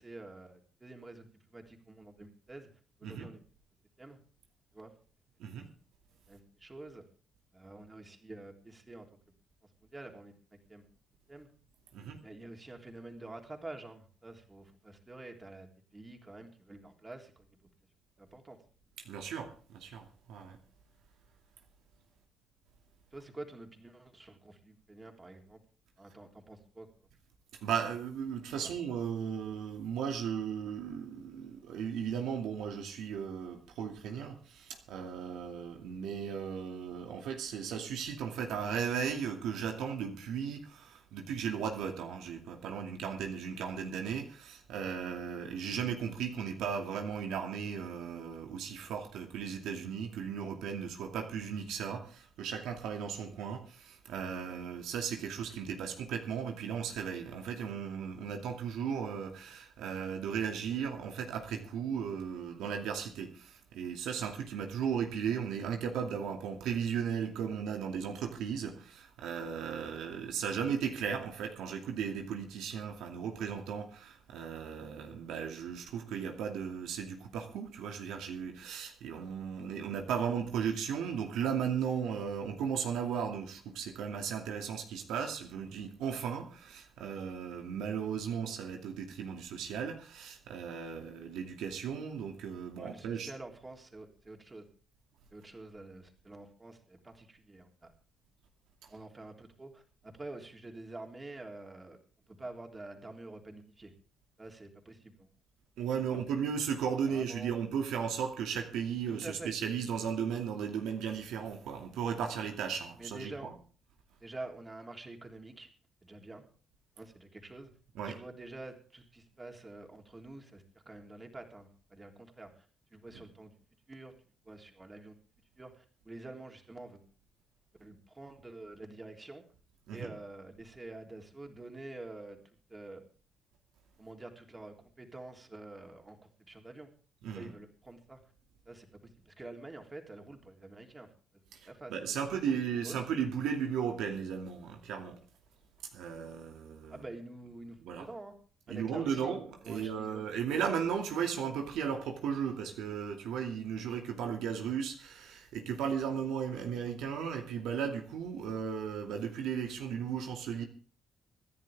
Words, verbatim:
c'est euh, le deuxième réseau diplomatique au monde en deux mille seize. Aujourd'hui, mm-hmm. on est le septième, tu vois. Mm-hmm. On a des choses. Euh, on a aussi euh, baissé en tant que puissance mondiale. Avant, on était cinquième, septième. Mm-hmm. Il y a aussi un phénomène de rattrapage. Hein. Ça, il faut, faut pas se leurrer. Tu as des pays quand même qui veulent leur place et qui ont des populations importantes. Bien sûr, bien sûr. Ouais, ouais. Toi, c'est quoi ton opinion sur le conflit ukrainien, par exemple? Ah, T'en t'en penses quoi, quoi? Bah, euh, de toute façon, euh, moi, je, évidemment, bon, moi, je suis euh, pro-ukrainien, euh, mais euh, en fait, c'est- ça suscite en fait un réveil que j'attends depuis depuis que j'ai le droit de vote. Hein. J'ai pas, pas loin d'une quarantaine, j'ai une quarantaine d'années. Euh, et j'ai jamais compris qu'on n'ait pas vraiment une armée euh, aussi forte que les États-Unis, que l'Union européenne ne soit pas plus unie que ça, que chacun travaille dans son coin. Euh, ça, c'est quelque chose qui me dépasse complètement. Et puis là, on se réveille. En fait, on, on attend toujours euh, euh, de réagir, en fait, après coup, euh, dans l'adversité. Et ça, c'est un truc qui m'a toujours horripilé. On est incapable d'avoir un plan prévisionnel comme on a dans des entreprises. Euh, ça n'a jamais été clair, en fait. Quand j'écoute des, des politiciens, enfin, nos représentants, euh, bah, je, je trouve qu'il n'y a pas de, c'est du coup par coup, tu vois. Je veux dire, j'ai, et on est- on n'a pas vraiment de projection. Donc là, maintenant, euh, on commence à en avoir. Donc je trouve que c'est quand même assez intéressant ce qui se passe. Je me dis enfin. Euh, malheureusement, ça va être au détriment du social, euh, de l'éducation. Donc euh, bon, Ouais, le après, je- social en France, c'est au- c'est autre chose. C'est autre chose, là, le social en France, c'est particulier. hein. Ah, On en fait un peu trop. Après, au sujet des armées, euh, on peut pas avoir d'a- d'armée européenne unifiée. Ça, c'est pas possible. ouais, mais on peut mieux se coordonner. Je veux dire, Vraiment, on peut faire en sorte que chaque pays euh, tout se à fait. spécialise dans un domaine, dans des domaines bien différents, quoi. On peut répartir les tâches, hein. Mais Ça, j'y déjà, crois. déjà, on a un marché économique, c'est déjà bien. Hein, c'est déjà quelque chose. Tu Ouais. vois déjà tout ce qui se passe euh, entre nous, ça se tire quand même dans les pattes. Hein. Pas dire le contraire. Tu le vois sur le tank du futur, tu le vois sur l'avion du futur, où les Allemands justement veulent veulent prendre de la direction et Mhm. euh, laisser à Dassault donner euh, toute, euh, comment dire, toutes leurs compétences euh, en conception d'avion. Tu vois, ils Mhm. veulent prendre ça. Ça, c'est pas possible. Parce que l'Allemagne, en fait, elle roule pour les Américains. C'est la face. Bah, c'est un peu des, Pour c'est un eux, peu les boulets de l'Union européenne, les Allemands, hein, clairement. ah Euh, bah, ils nous, ils nous foutent Voilà. dedans, hein. Ils nous Avec la rentrent Russie, dedans. pour Et, acheter. euh, et mais là maintenant, tu vois, ils sont un peu pris à leur propre jeu parce que tu vois, ils ne juraient que par le gaz russe et que par les armements am- américains. Et puis bah là, du coup, euh, bah, depuis l'élection du nouveau chancelier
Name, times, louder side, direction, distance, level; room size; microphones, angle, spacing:
voice 1, 0.0-2.7 3.0-3.4 4.0-4.2 4.7-4.9 6.3-7.0 7.5-9.1 9.9-10.3 10.7-10.9 11.3-11.5 12.2-15.7 15.9-17.5 18.2-18.6 23.1-25.6 26.0-26.9 28.6-28.7 92.8-94.6 95.3-97.9 98.9-102.0 102.3-103.9 104.4-105.3 106.1-106.3 107.1-107.5 109.1-109.5 113.0-113.5 114.2-115.7 116.0-116.5 117.0-117.7 118.1-122.7 122.9-123.5 123.9-124.1 124.5-125.2 125.6-127.0 127.8-129.5 129.9-132.4 132.7-133.0 134.0-136.9 137.3-138.2 138.7-141.1 141.7-142.1 142.5-143.0 146.9-148.3 148.7-149.3 149.6-150.2, right 2 dB, 20° right, 3.6 m, -48 dB
voice 2, 19.0-20.6 27.6-93.4 105.8-113.5 117.9-118.2 123.1-123.2 129.9-130.1 137.2-137.5 141.5-145.2 145.9-147.1 147.8-148.1 148.7-160.6, right 7 dB, 85° right, 2.6 m, -36 dB
25.5 x 10.5 x 3.6 m
cardioid pair, 90°, 0 cm